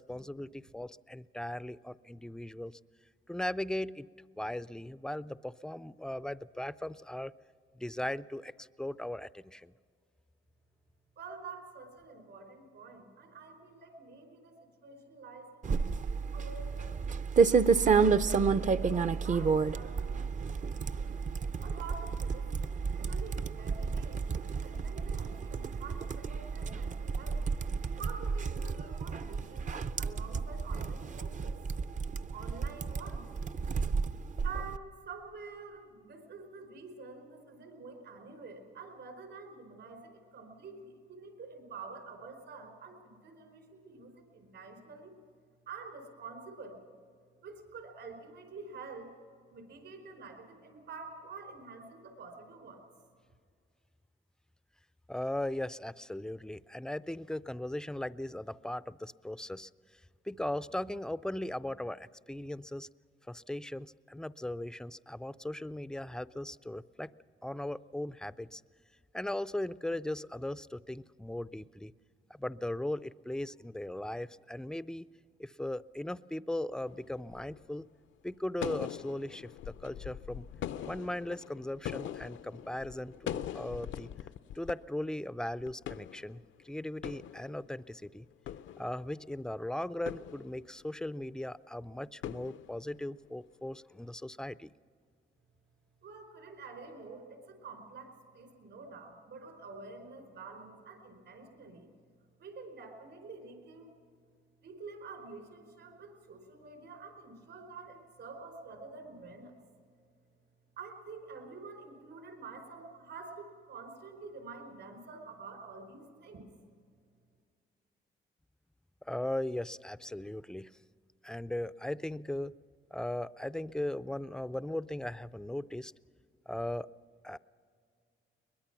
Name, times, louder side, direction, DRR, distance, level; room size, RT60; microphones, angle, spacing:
voice 1, 0.0-2.8 3.3-4.1 4.4-7.3 7.7-9.7 55.1-59.7 60.3-62.9 63.3-67.1 67.4-68.6 69.1-71.9 72.3-75.1 75.4-77.9 78.2-80.5 80.9-84.1 84.6-88.3 88.8-94.7 119.0-120.7 121.2-122.6 122.9-125.9 126.5-126.9 127.2-127.4, left 1 dB, 5° left, 17 dB, 0.4 m, -38 dB
voice 2, 11.2-14.5 14.8-16.9 17.5-21.1 21.6-22.5 23.1-27.4 28.0-31.6 32.3-33.3 34.4-45.2 45.7-46.9 47.4-49.1 49.5-52.8 96.0-101.9 102.4-103.9 104.6-109.5 110.8-116.5, right 4 dB, 70° right, 3 dB, 4.4 m, -48 dB
sound 1, 15.6-34.8, right 5 dB, 40° right, 0.6 m, -31 dB
Bangs and booms, 76.8-77.7 78.6-84.7 85.0-85.1 85.5-86.6 86.9-87.9 88.3-89.3 90.1-90.9 92.2-93.3, left 10 dB, 70° left, 0.6 m, -42 dB
22.5 x 21.0 x 5.9 m, 2.1 s
cardioid pair, 90°, 20 cm